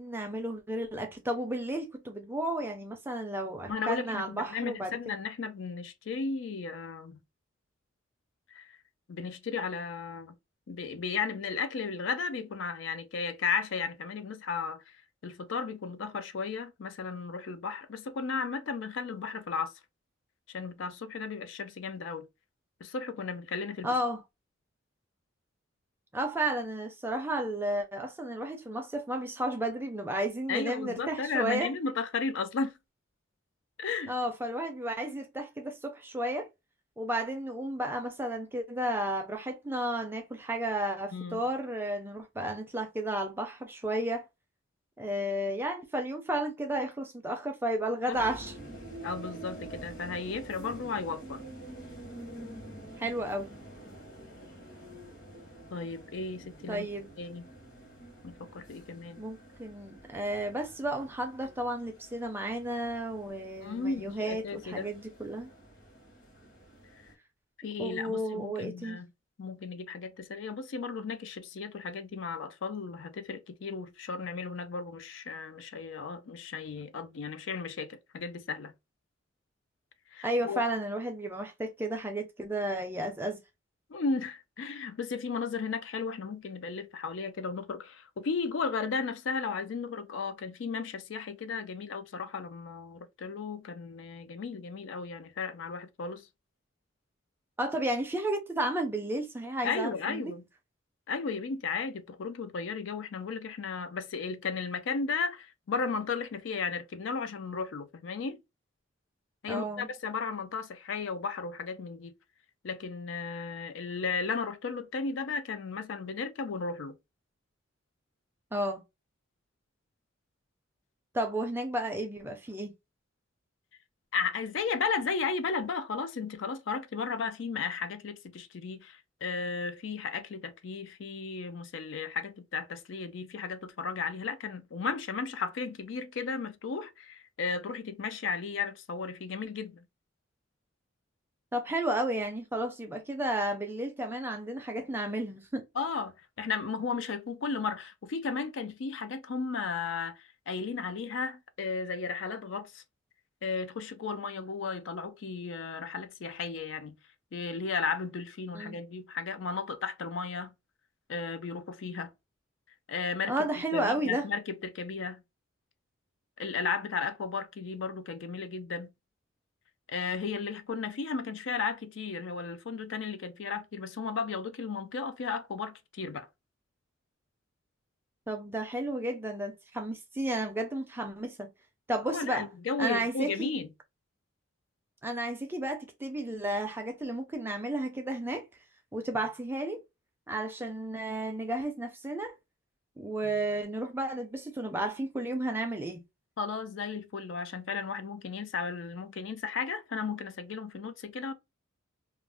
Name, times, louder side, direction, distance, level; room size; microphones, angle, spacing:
voice 1, 0.0-5.0 23.8-24.2 26.1-31.7 34.1-36.5 37.0-44.3 45.0-48.6 53.0-53.5 56.7-57.1 59.2-65.5 67.8-69.0 80.2-83.4 97.6-100.3 109.5-109.9 118.5-118.8 121.1-122.7 141.5-145.7 158.5-158.8 163.3-164.3 178.3-181.5 181.9-182.5 182.8-183.5 185.0-188.4 188.9-189.8 190.3-192.3 193.0-196.0, right 1 dB, 10° right, 0.4 m, -33 dB
voice 2, 3.7-7.2 8.5-8.7 9.1-10.4 10.7-19.7 20.5-22.3 22.8-23.9 30.5-32.8 33.8-34.1 41.1-41.4 48.1-48.2 49.0-51.4 55.7-56.9 57.2-57.5 58.2-59.2 63.6-64.9 67.6-69.1 69.4-78.7 80.1-80.6 83.9-96.3 99.6-100.4 101.1-108.4 109.4-112.1 112.6-117.0 124.1-139.8 145.8-152.8 153.4-157.0 157.3-160.6 161.1-162.1 162.9-165.2 166.4-168.9 169.9-176.3 182.1-183.7 196.4-201.3, left 5 dB, 70° left, 0.4 m, -34 dB
sound 1, 48.1-67.1, right 1 dB, 45° left, 1.1 m, -48 dB
2.5 x 2.0 x 3.3 m
head